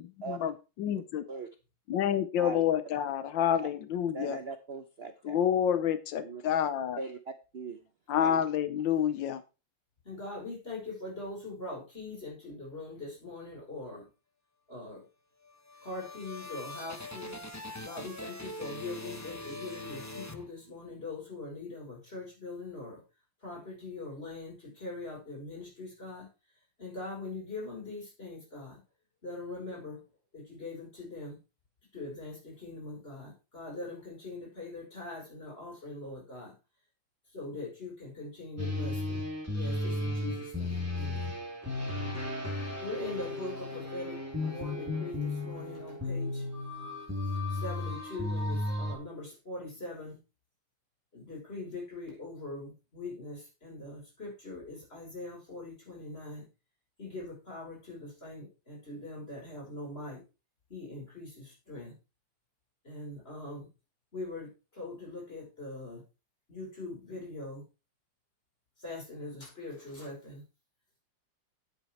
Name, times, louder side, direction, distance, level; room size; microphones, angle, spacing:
voice 1, 0.8-1.2 1.9-4.4 5.2-7.0 8.1-9.4, left 9 dB, 85° left, 1.5 m, -28 dB
voice 2, 4.1-5.4 6.2-6.4 7.0-7.8 8.1-8.4, right 4 dB, 45° right, 0.9 m, -40 dB
voice 3, 10.0-14.1 14.7-15.0 15.8-17.4 17.8-23.0 23.4-26.3 26.8-28.8 29.2-30.0 30.3-31.4 31.9-36.5 37.3-39.2 39.5-41.3 42.8-46.4 47.2-50.2 51.1-56.5 57.0-60.2 60.7-61.9 62.8-63.7 64.1-66.0 66.5-67.6 68.8-70.4, left 2 dB, 30° left, 5.7 m, -42 dB
sound 1, 15.4-21.0, left 1 dB, 15° left, 0.7 m, -43 dB
sound 2, 38.6-49.0, left 2 dB, 10° right, 3.2 m, -34 dB
10.0 x 8.2 x 4.5 m
omnidirectional pair, 2.0 m